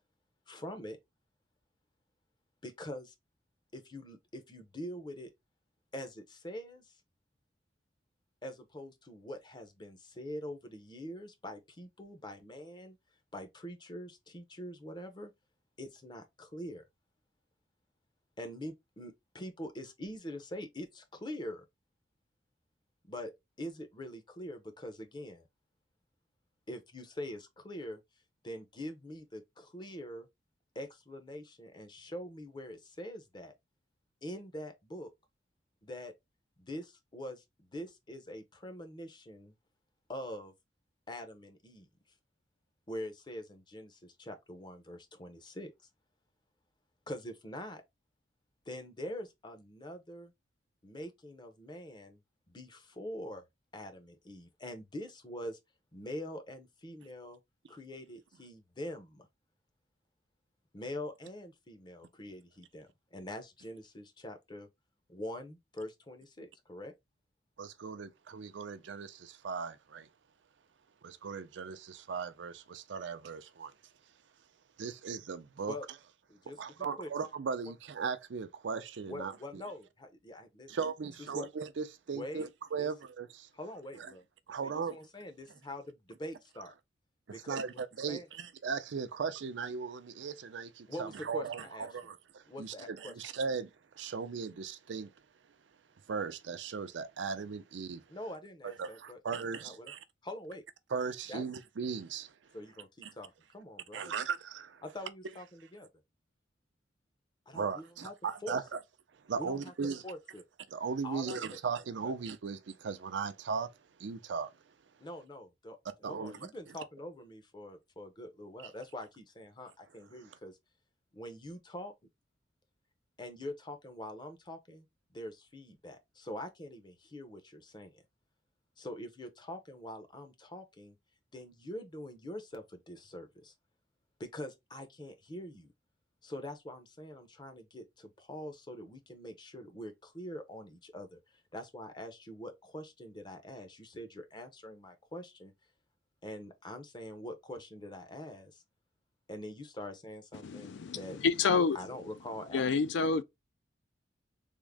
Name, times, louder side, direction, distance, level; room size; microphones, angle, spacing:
voice 1, 0.5-1.0 2.6-3.1 3.7-5.3 5.9-7.0 8.4-13.0 13.3-15.3 15.8-16.8 18.4-21.6 23.1-23.3 23.6-25.4 26.7-28.0 28.4-30.3 30.7-33.5 34.2-35.1 35.8-36.1 36.6-39.5 40.1-40.5 41.1-41.9 42.9-45.7 47.1-47.8 48.7-50.3 50.8-52.2 52.5-53.4 53.7-55.6 55.9-57.4 57.7-59.3 60.7-64.7 65.1-66.9 75.7-75.9 76.3-76.6 77.0-77.1 79.1-80.7 81.2-81.5 82.1-82.5 82.8-82.9 83.5-84.2 84.6-86.7 87.3-87.6 88.1-88.3 90.9-91.9 92.5-93.1 98.1-99.9 100.2-100.6 101.3-101.4 102.5-104.1 104.8-105.9 107.5-108.1 108.4-108.6 109.4-109.7 110.0-110.4 111.0-111.6 112.0-112.1 115.0-120.6 121.1-121.9 123.2-124.9 125.1-128.0 128.8-131.0 131.3-133.5 134.2-135.7 136.2-141.2 141.5-145.5 146.2-148.6 149.3-151.2 151.4-152.7 152.9-153.1, left 1 dB, 25° left, 0.6 m, -44 dB
voice 2, 67.6-70.1 71.0-73.7 74.8-75.8 76.6-79.6 80.7-83.5 84.0-84.1 84.5-85.0 87.5-95.1 96.1-98.0 98.6-100.0 100.9-102.3 103.0-103.1 103.9-104.8 107.5-108.8 109.2-110.0 110.7-113.7 114.0-114.5 116.0-116.4 116.7-116.8, right 5 dB, 75° right, 0.5 m, -38 dB
voice 3, 150.3-151.8 152.5-153.2, left 4 dB, 75° left, 0.4 m, -29 dB
3.6 x 2.0 x 3.3 m
head